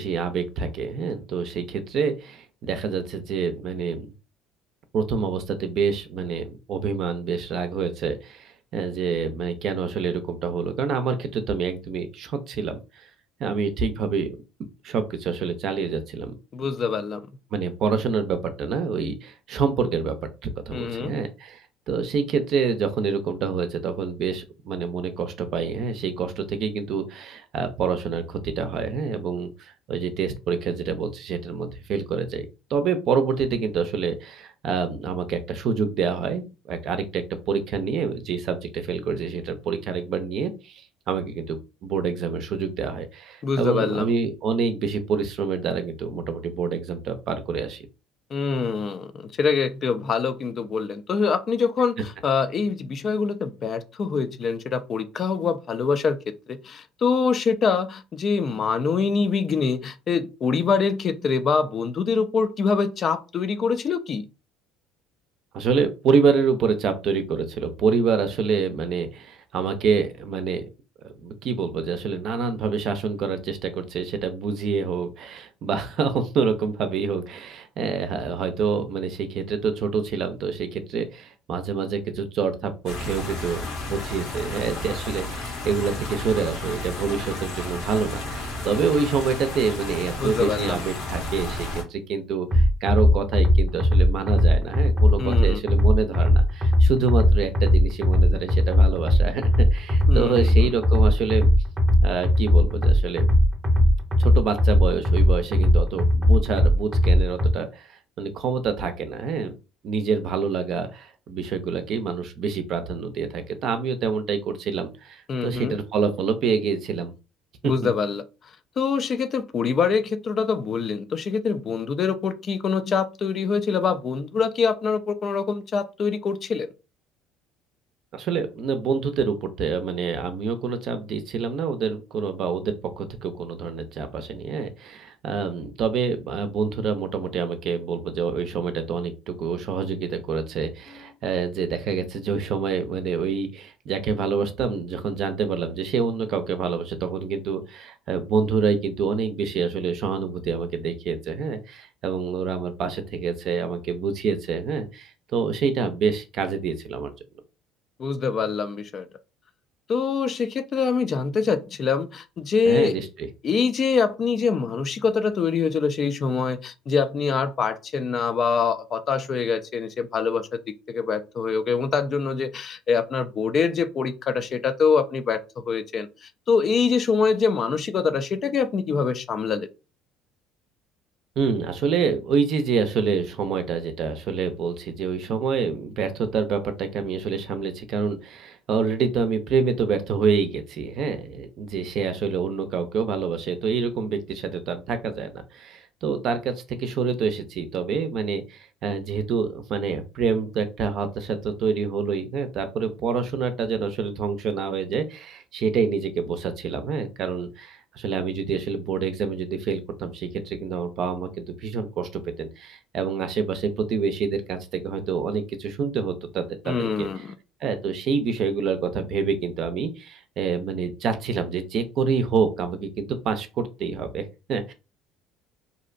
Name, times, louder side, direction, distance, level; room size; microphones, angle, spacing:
voice 1, 0.0-4.1 4.9-13.0 13.4-14.4 14.8-16.3 17.5-20.2 20.4-47.9 65.5-70.7 71.0-99.4 99.7-101.5 102.0-103.3 104.2-107.9 108.2-109.5 109.8-117.1 117.6-117.7 128.1-157.1 162.6-163.3 181.4-217.1 217.6-224.7, right 5 dB, 60° right, 0.5 m, -27 dB
voice 2, 16.5-17.2 20.7-21.1 43.4-44.1 48.3-64.2 90.2-90.8 95.2-95.6 100.1-100.5 115.3-115.8 117.6-118.2 118.8-126.7 158.0-159.1 159.9-163.0 163.4-170.6 170.9-175.4 175.7-179.7 216.7-217.3, left 5 dB, 45° left, 0.3 m, -24 dB
sound 1, 82.9-91.8, left 2 dB, 80° left, 1.0 m, -32 dB
sound 2, 92.5-107.5, equal, 25° right, 0.7 m, -18 dB
2.6 x 2.1 x 2.5 m
supercardioid pair, 85°, 0 cm